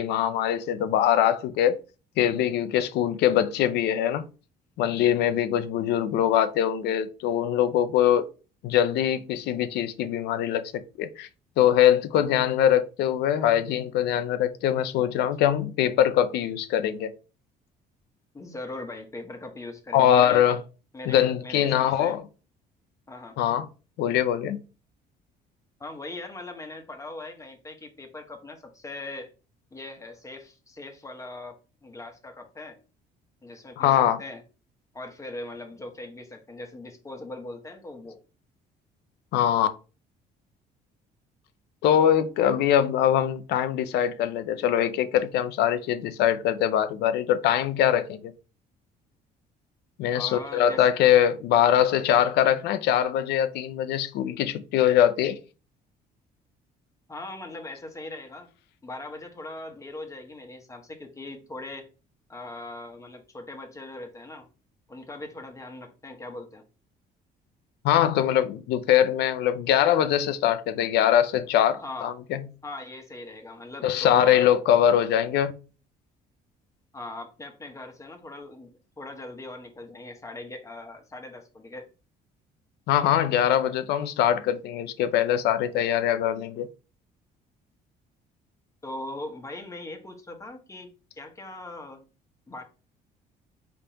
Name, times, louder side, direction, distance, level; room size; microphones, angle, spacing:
voice 1, 0.0-1.8 2.2-4.3 4.8-8.3 8.6-11.3 11.6-17.1 19.9-20.6 21.1-22.2 23.4-23.7 24.0-24.6 33.8-34.2 39.3-39.7 41.8-48.3 50.0-55.4 67.8-72.4 73.8-75.5 82.9-86.7, left 10 dB, 80° left, 0.6 m, -22 dB
voice 2, 18.3-20.4 20.9-22.2 23.1-23.4 25.8-29.3 29.7-32.8 33.4-34.4 34.9-38.2 50.1-50.9 57.1-58.5 58.8-61.9 62.3-64.5 64.9-66.6 71.8-72.1 72.6-74.5 76.9-78.7 79.0-81.9 88.8-92.1 92.5-92.6, left 2 dB, 20° left, 1.0 m, -40 dB
5.1 x 3.5 x 2.9 m
cardioid pair, 110°, 17 cm